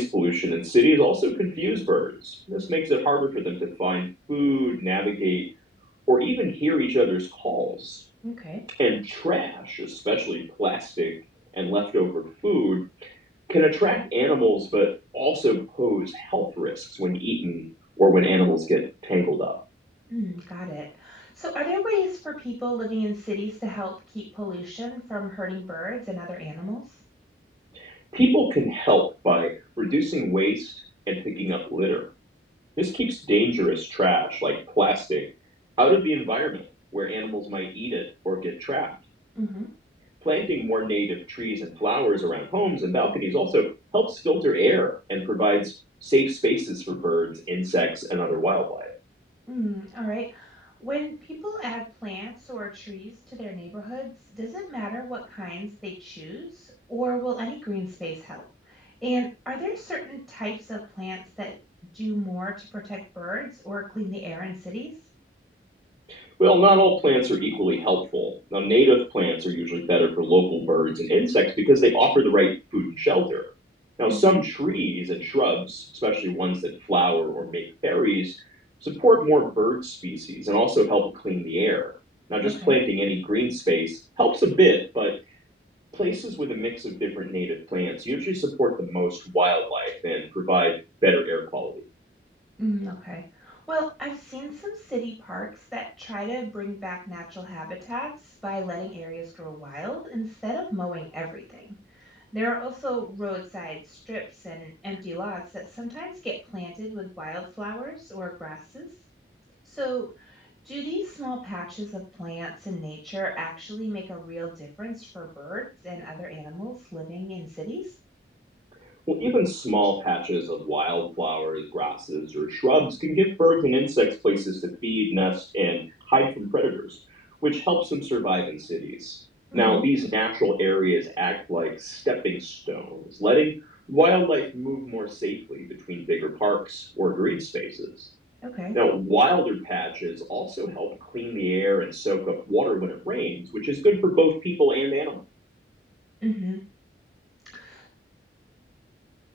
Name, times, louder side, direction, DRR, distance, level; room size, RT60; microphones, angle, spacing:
voice 1, 0.0-5.4 6.1-8.0 8.8-11.1 11.6-13.1 13.5-14.9 15.1-17.6 18.0-19.5 27.7-29.5 29.8-30.7 31.1-32.0 32.8-35.2 35.8-36.6 36.9-38.9 40.2-43.6 43.9-45.7 46.0-48.9 66.1-73.4 74.0-76.6 76.9-78.3 78.8-81.9 82.3-85.1 85.9-90.7 91.0-91.7 119.1-125.8 126.1-127.0 127.4-129.2 129.5-133.5 133.9-138.1 138.7-140.9 141.1-145.2, equal, 25° right, -3 dB, 3.2 m, -23 dB
voice 2, 8.2-8.6 20.0-27.0 39.3-39.7 49.5-61.6 61.9-64.9 74.0-74.4 82.4-82.8 92.6-101.6 101.9-108.9 109.6-117.9 129.5-129.8 138.4-138.8 146.2-146.6 147.5-147.9, equal, ahead, -4 dB, 4.7 m, -33 dB
23.0 x 7.6 x 2.3 m, 0.26 s
head